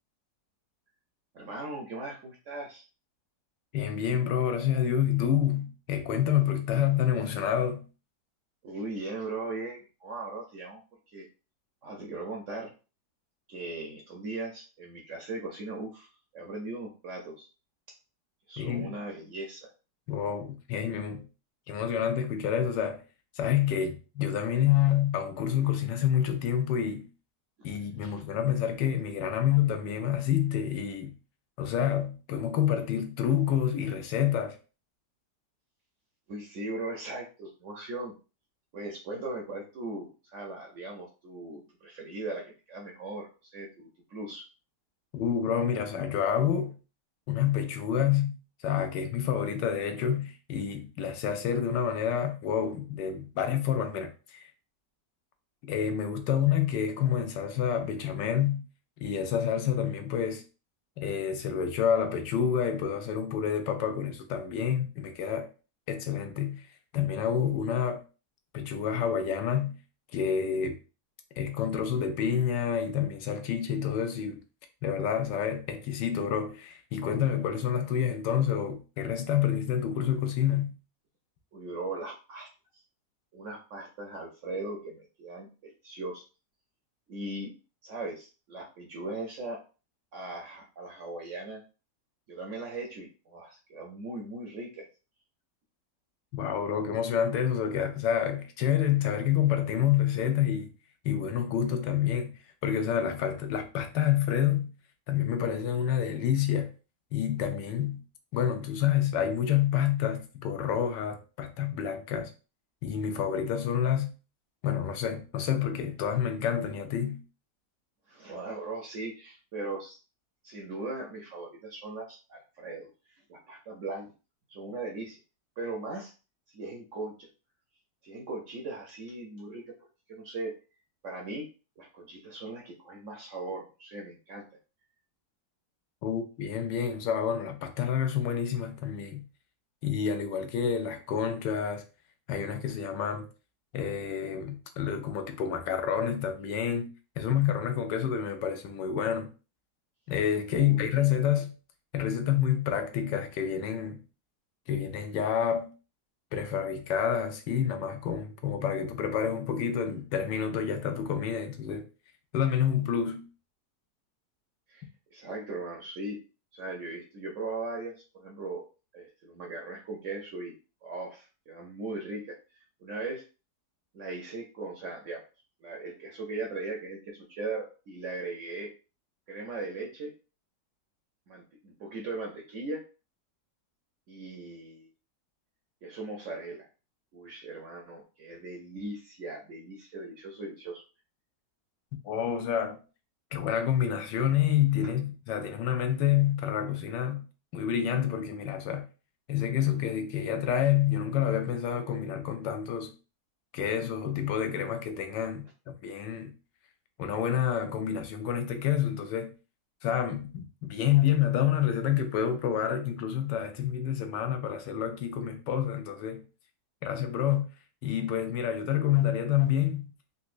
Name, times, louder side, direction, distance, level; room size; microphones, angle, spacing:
voice 1, 1.3-2.8 8.6-10.8 11.1-11.3 11.8-12.7 13.5-17.5 18.5-19.7 28.0-28.1 36.3-38.1 38.7-44.5 81.5-82.8 83.3-86.2 87.1-87.5 87.8-89.6 90.1-91.6 92.3-94.9 118.1-120.0 120.4-122.9 123.3-124.1 124.5-125.2 125.6-126.1 126.5-127.3 128.0-129.7 130.1-130.5 131.0-131.5 131.8-134.4 150.5-150.9 164.7-166.2 166.5-168.7 168.9-170.5 170.8-172.4 172.8-173.2 173.9-175.2 175.6-178.7 179.3-180.1 181.3-182.8 184.1-184.9 185.8-186.7 187.1-190.8, right 2 dB, 65° right, 0.8 m, -39 dB
voice 2, 3.7-7.9 18.6-19.0 20.1-21.3 21.7-23.0 23.4-27.1 27.6-31.2 31.6-34.6 45.1-46.8 47.3-48.4 48.6-54.4 55.6-58.6 59.0-60.4 61.0-65.5 65.9-66.7 66.9-68.0 68.5-69.8 70.1-70.8 71.4-74.4 74.8-80.7 96.3-100.7 101.0-104.7 105.1-106.7 107.1-108.0 108.3-112.3 112.8-114.1 114.6-117.2 136.0-139.3 139.8-141.8 142.3-143.3 143.7-146.9 147.2-149.3 150.1-151.5 151.9-154.0 154.7-155.7 156.3-161.9 162.3-163.3 192.0-192.8 193.3-197.3 197.5-198.9 199.3-202.9 203.5-206.3 207.0-209.3 209.8-216.2 216.8-217.5 217.8-219.9, left 9 dB, 90° left, 1.3 m, -28 dB
3.9 x 2.3 x 2.4 m
omnidirectional pair, 1.9 m